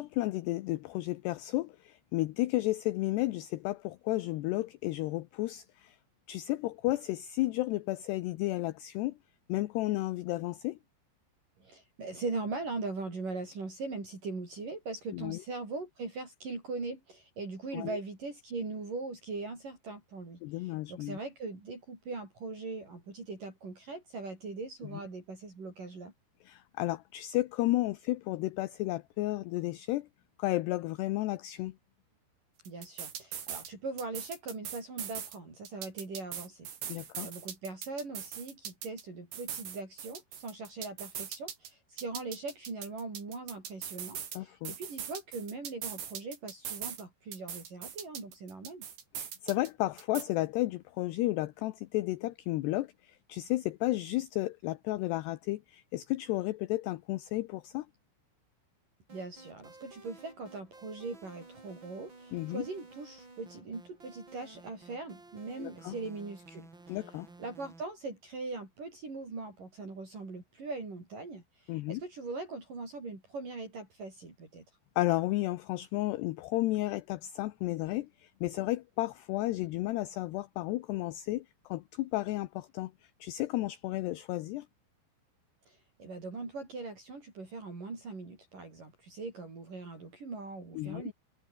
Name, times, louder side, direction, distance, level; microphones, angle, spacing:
voice 1, 0.0-6.0 6.3-9.2 9.5-10.8 15.1-15.4 17.7-18.0 20.4-21.2 24.9-25.0 26.5-30.1 30.4-31.8 36.9-37.3 44.3-44.8 49.2-57.9 62.3-62.6 65.6-65.9 66.9-67.3 71.7-72.0 75.0-82.9 83.2-84.7 90.7-91.0, left 17 dB, 80° left, 2.5 m, -33 dB
voice 2, 11.6-26.1 32.7-48.9 59.1-67.0 67.4-74.6 85.7-91.1, right 3 dB, 40° right, 8.3 m, -41 dB
sound 1, 32.6-33.7 34.0-35.4 35.6-39.0 39.3-41.7 42.0-44.4 44.6-47.0 47.3-49.7 50.0-50.2, right 9 dB, 60° right, 5.1 m, -41 dB
sound 2, 59.1-67.8, right 3 dB, 20° right, 6.6 m, -54 dB
omnidirectional pair, 5.8 m